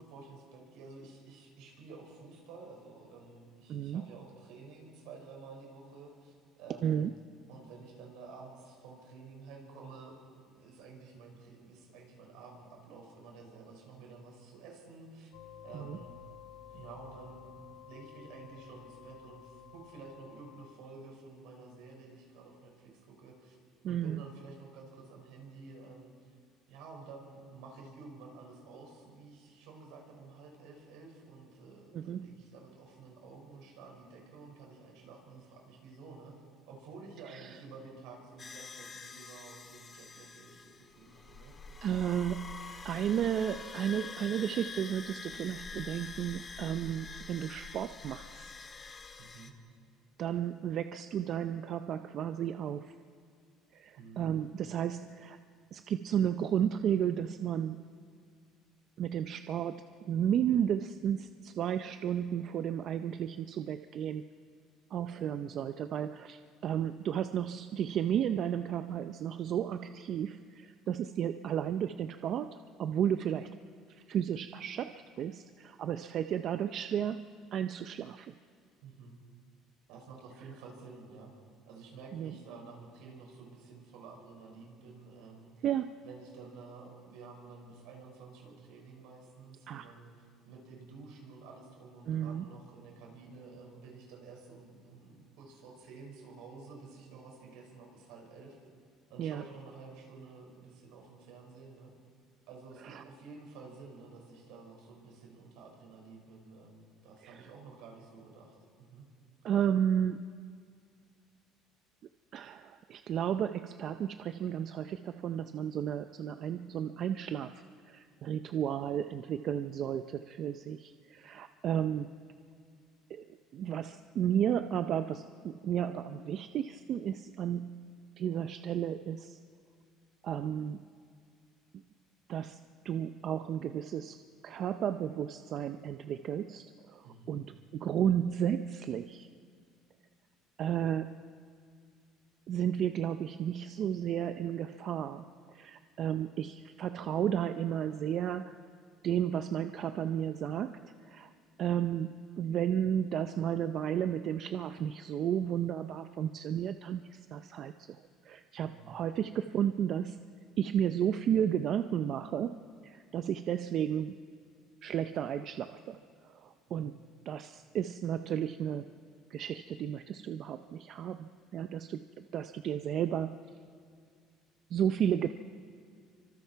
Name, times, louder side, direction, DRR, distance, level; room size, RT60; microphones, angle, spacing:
voice 1, 0.0-7.1 7.5-15.3 15.6-16.1 16.7-17.6 17.9-23.6 23.8-26.1 26.7-36.3 36.7-41.5 49.2-49.5 54.0-54.4 78.8-79.2 79.9-81.3 81.7-85.6 86.0-98.6 99.1-101.9 102.5-109.1 137.0-137.4 158.6-158.9 166.7-167.0, right 4 dB, 85° right, 0 dB, 5.8 m, -51 dB
voice 2, 3.7-4.0 6.8-7.1 15.7-16.0 23.8-24.2 31.9-32.3 37.3-37.6 41.8-42.6 42.8-48.5 50.2-52.9 53.7-55.4 55.7-57.8 59.0-64.2 64.9-73.6 73.9-78.3 82.1-82.3 85.6-86.0 89.7-89.9 92.1-92.5 99.2-99.4 102.8-103.0 107.2-107.4 109.4-110.3 112.3-122.1 123.1-123.3 123.5-127.9 128.2-129.4 130.2-130.8 131.7-131.8 132.3-132.6 132.8-134.2 134.4-137.5 137.7-139.3 140.6-141.3 142.5-148.6 149.0-151.3 151.6-158.0 158.2-160.2 160.6-162.6 162.8-164.2 164.8-166.0 166.2-167.0 167.3-168.9 169.3-173.4 174.7-175.3, right 9 dB, 50° right, 9 dB, 0.6 m, -33 dB
sound 1, 15.3-20.7, left 9 dB, 85° left, 2.0 m, -52 dB
sound 2, 38.4-49.5, left 4 dB, 25° left, 1.7 m, -46 dB
28.0 x 24.5 x 4.6 m, 2.2 s
cardioid pair, 120°, 0 cm